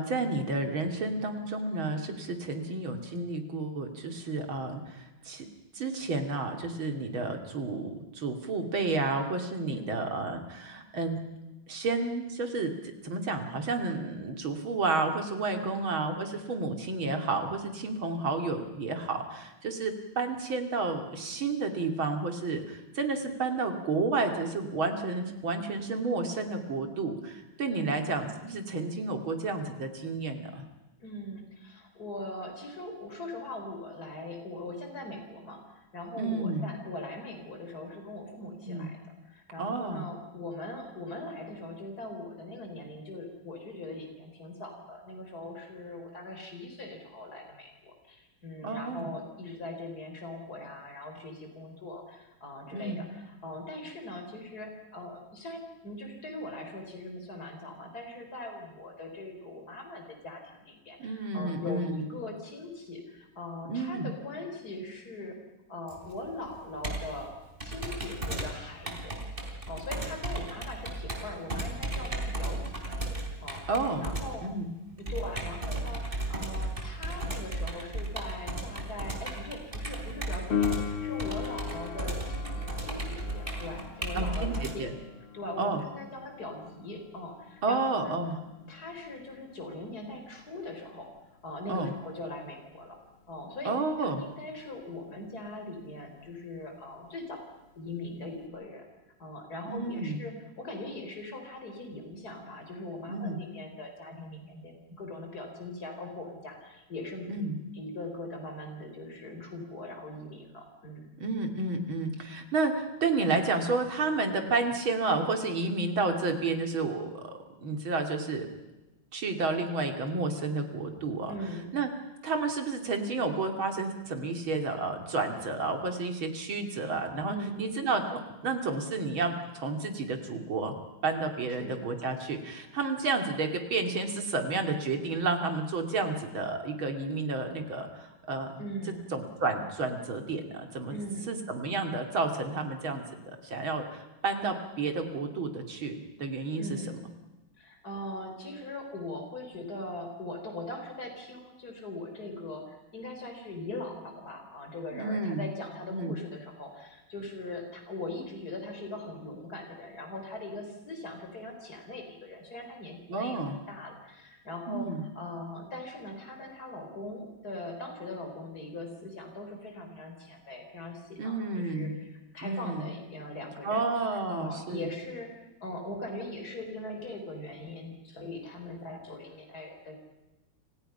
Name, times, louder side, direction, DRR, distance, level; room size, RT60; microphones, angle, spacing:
voice 1, 0.0-5.5 5.8-11.2 11.7-12.7 13.0-30.6 36.2-36.7 38.7-38.9 39.6-40.0 48.6-49.1 52.7-53.0 61.0-62.1 63.7-64.1 73.7-74.1 74.4-74.7 84.1-84.9 85.6-85.8 87.6-88.4 91.7-91.9 93.7-94.3 99.7-100.2 103.1-103.4 107.3-107.6 111.2-118.5 119.1-121.3 121.7-121.9 122.2-130.8 131.0-138.6 139.1-141.0 141.3-147.0 154.9-155.5 155.9-156.2 163.1-163.6 164.7-165.0 171.2-172.0 172.4-172.9 173.6-174.9, right 3 dB, 80° right, 5 dB, 3.5 m, -31 dB
voice 2, 9.7-10.1 15.4-15.8 27.7-28.1 31.0-39.0 39.3-65.4 65.7-67.3 67.6-69.1 69.7-73.0 73.4-73.6 74.0-74.4 75.0-84.8 85.3-88.2 88.7-91.1 91.4-93.0 93.3-93.7 94.0-97.4 97.8-98.8 99.2-107.5 107.7-111.1 121.3-121.7 127.3-127.7 131.5-131.9 138.6-139.0 140.9-141.4 146.6-147.0 147.6-180.0, left 2 dB, 50° left, 4 dB, 4.7 m, -41 dB
Computer keyboard, 65.9-84.7, right 1 dB, 25° right, 4.0 m, -35 dB
Piano, 80.5-90.9 98.5-98.6, left 8 dB, 70° left, 2.4 m, -38 dB
29.5 x 26.5 x 5.7 m, 1.0 s
omnidirectional pair, 2.2 m